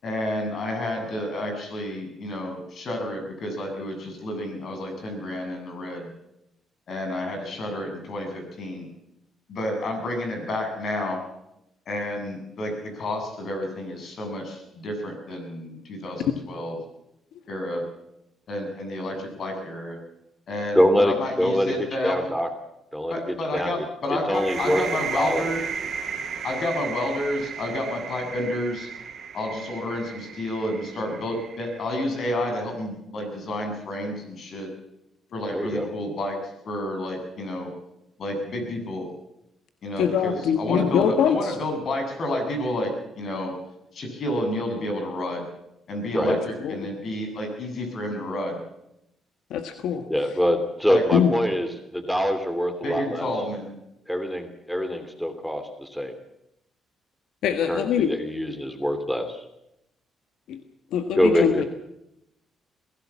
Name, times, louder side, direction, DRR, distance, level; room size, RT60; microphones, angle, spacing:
voice 1, 0.0-6.1 6.9-8.9 9.5-11.2 11.9-16.8 17.5-17.8 18.5-20.0 20.5-22.3 23.1-25.6 26.4-28.9 29.3-34.7 35.3-36.4 36.6-37.7 38.2-39.1 39.8-43.5 43.9-45.5 45.9-48.6 50.9-51.0 52.8-53.7, left 1 dB, 60° left, 4 dB, 7.6 m, -30 dB
voice 2, 20.7-21.7 22.0-22.5 22.9-23.9 24.3-24.8 25.1-25.5 35.5-35.9 46.1-46.4 50.1-53.3 54.1-56.1 57.7-59.4 61.2-61.6, equal, 5° left, 8 dB, 2.9 m, -24 dB
sound 1, 24.3-31.9, right 6 dB, 55° right, 3.1 m, -34 dB
voice 3, 40.0-41.6 46.2-46.4 46.6-46.8 49.5-50.0 51.1-51.3 57.4-58.1 60.5-60.6 60.9-61.7, left 8 dB, 80° left, 7 dB, 1.6 m, -23 dB
23.0 x 16.5 x 7.4 m, 0.83 s
cardioid pair, 90°, 0 cm